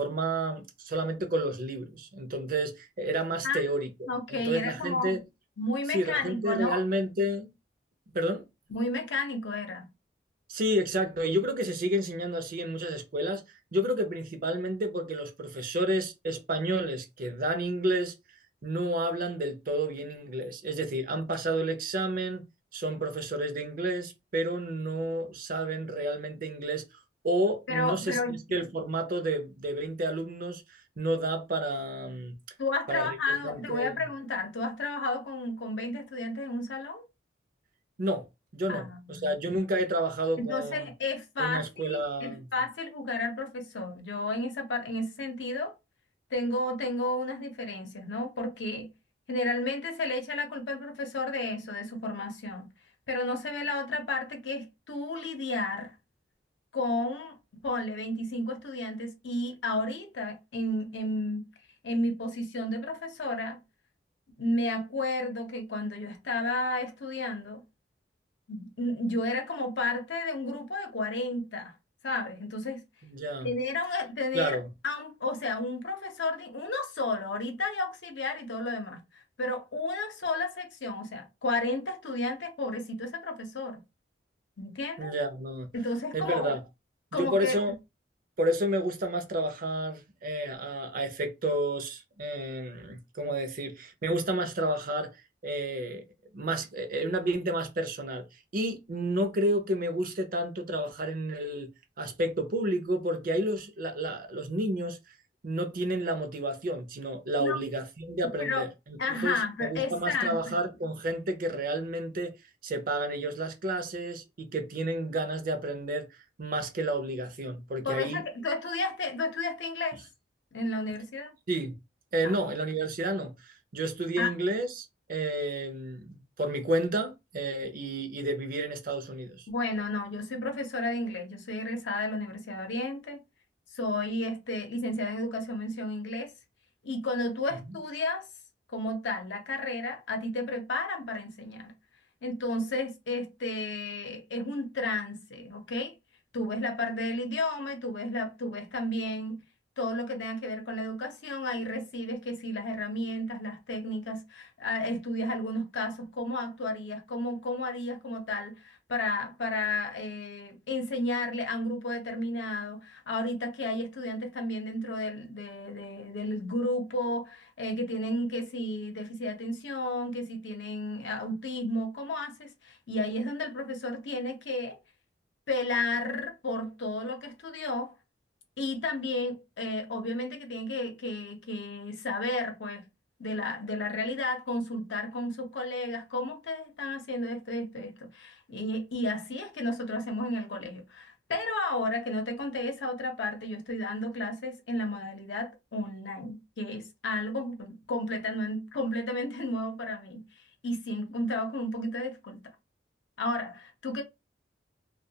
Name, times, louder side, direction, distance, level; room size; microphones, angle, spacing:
voice 1, 0.0-5.2 5.9-7.5 8.1-8.4 10.5-13.4 13.7-18.1 18.6-22.4 22.7-26.8 27.2-32.4 32.9-34.0 38.0-38.3 38.5-40.9 41.4-42.5 73.0-73.5 74.3-74.7 85.0-85.7 86.1-86.6 87.1-87.7 88.4-95.1 95.4-96.0 96.3-98.3 98.5-101.7 102.0-105.0 105.4-112.3 112.6-116.1 116.4-118.2 121.5-121.7 122.1-129.5 137.7-137.8, right 1 dB, 50° right, 0.5 m, -31 dB
voice 2, 4.1-5.2 5.6-6.8 8.7-9.8 27.7-28.6 32.6-37.0 38.7-39.4 40.4-45.7 46.3-48.9 49.3-52.7 53.1-55.9 56.7-57.4 57.6-61.4 61.8-63.6 64.4-67.6 68.5-71.7 72.0-72.8 73.4-74.6 74.8-79.0 79.4-83.8 84.6-85.1 85.7-86.5 87.1-87.6 107.4-107.6 108.4-108.6 109.0-110.6 117.8-120.0 120.5-121.3 122.2-122.3 124.2-124.3 129.5-133.2 133.7-136.3 136.8-138.2 138.7-141.7 142.2-145.9 146.3-149.4 149.8-174.8 175.5-177.9 178.6-182.8 183.2-200.2 200.6-202.4 203.2-204.0, left 2 dB, 90° left, 0.7 m, -32 dB
2.3 x 2.2 x 2.7 m
head